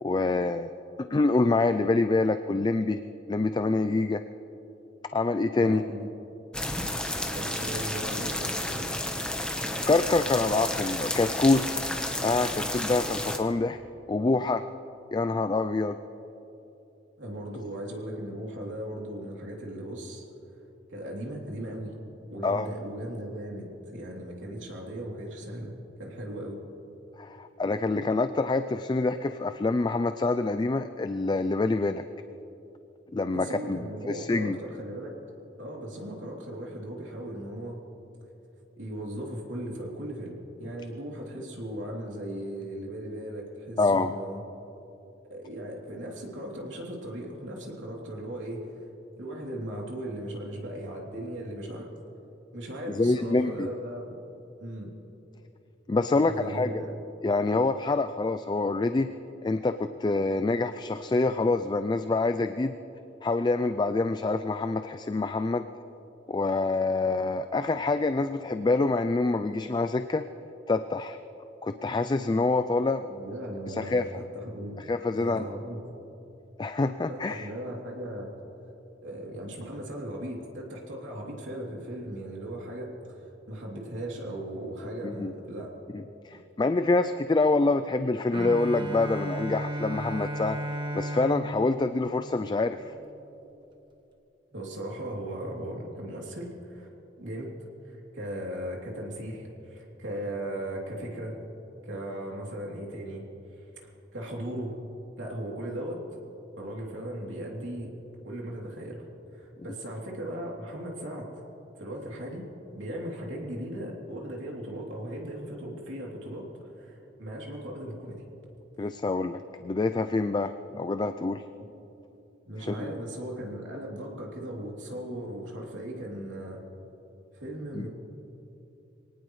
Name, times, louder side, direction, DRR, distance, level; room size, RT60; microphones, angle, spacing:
voice 1, 0.0-0.7 1.0-3.0 3.3-4.2 5.1-5.8 9.9-11.7 12.2-13.8 14.1-14.6 15.1-16.0 22.4-22.7 27.2-32.0 33.1-34.6 43.8-44.1 52.9-53.7 55.9-56.7 57.2-59.1 59.4-62.7 63.2-65.7 66.3-70.2 70.7-71.2 71.6-73.0 73.7-74.0 74.9-75.4 76.6-77.5 85.0-85.3 85.9-92.9 118.8-121.4 122.7-122.9 127.7-127.9, left 3 dB, 25° left, 10 dB, 0.3 m, -26 dB
voice 2, 5.5-6.1 7.3-8.8 17.2-20.3 20.5-20.6 20.9-21.9 22.3-25.7 26.0-26.6 33.3-35.1 35.6-37.8 38.8-44.4 45.3-48.9 49.2-51.9 52.5-54.2 54.6-54.9 56.1-57.0 73.1-74.8 75.1-76.0 77.1-78.3 79.0-85.8 94.5-96.9 97.2-97.5 97.8-101.4 101.8-103.2 103.5-104.7 105.2-106.0 106.6-107.9 108.2-109.1 109.3-111.3 111.7-112.5 112.7-118.2 122.4-126.6 127.3-127.9, right 1 dB, 85° right, -2 dB, 3.1 m, -37 dB
sound 1, 6.5-13.4, left 1 dB, 5° left, 1.1 m, -31 dB
Bowed string instrument, 88.3-93.2, right 1 dB, 25° right, 1.4 m, -35 dB
24.0 x 18.5 x 3.2 m, 2.9 s
head